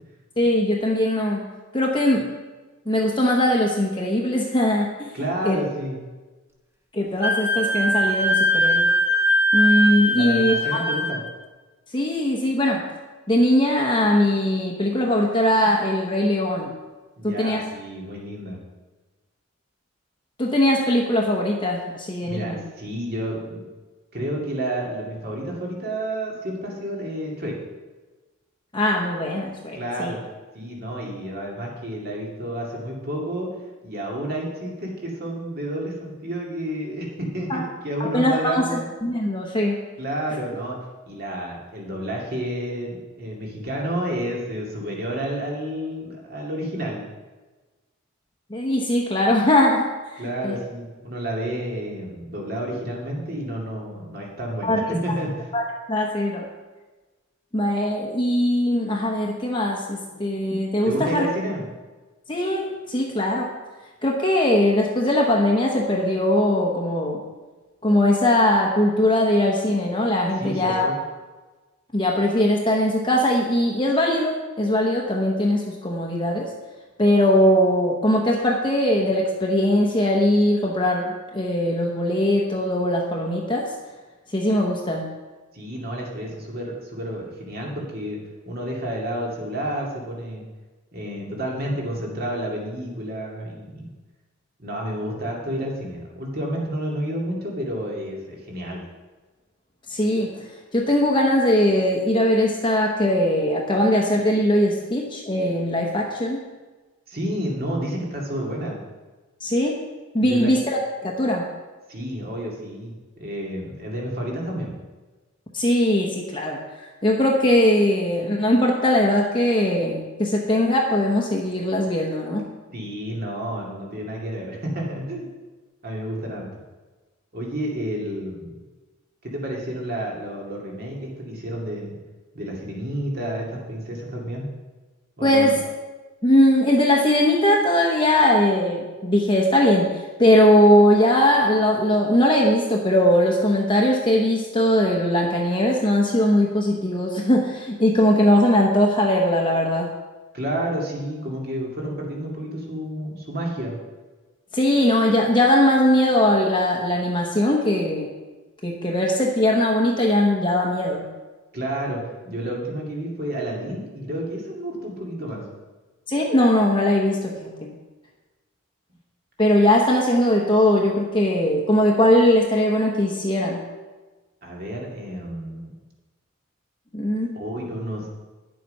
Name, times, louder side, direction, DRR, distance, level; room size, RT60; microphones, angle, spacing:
voice 1, 0.4-1.5 1.7-2.3 2.9-5.1 5.4-5.6 6.9-8.9 9.5-10.9 11.9-12.9 13.3-16.7 17.2-17.6 20.4-22.6 28.7-30.1 37.5-37.6 38.0-39.8 48.5-49.9 50.4-50.6 54.6-54.8 55.5-55.6 55.9-56.5 57.5-61.3 62.3-63.5 64.0-67.2 67.8-70.9 71.9-76.5 77.0-83.7 84.3-85.1 99.9-100.4 100.7-106.4 109.4-109.8 110.1-111.5 115.5-116.6 117.0-122.5 135.2-135.6 136.2-139.9 140.2-149.9 154.5-158.1 158.6-161.1 166.1-167.7 169.4-173.6 176.9-177.4, left 1 dB, 25° left, -1 dB, 1.0 m, -20 dB
voice 2, 5.1-6.0 10.1-11.2 17.2-18.6 22.2-23.6 24.1-27.6 29.7-30.2 30.5-33.5 33.8-38.9 40.0-40.8 41.1-47.1 50.2-55.5 60.8-61.6 70.4-71.0 85.5-88.2 88.5-90.5 90.9-93.9 94.6-98.8 107.1-108.8 110.2-110.5 111.9-112.9 113.2-114.7 122.7-125.3 125.8-126.5 127.3-128.6 129.2-132.0 132.3-134.5 135.2-135.6 150.3-153.8 161.5-165.4 174.4-175.7 177.3-178.1, right 1 dB, 45° right, -2 dB, 2.3 m, -30 dB
Wind instrument woodwind instrument, 7.2-11.2, equal, 10° right, 0.8 m, -20 dB
9.8 x 7.5 x 5.5 m, 1.2 s
head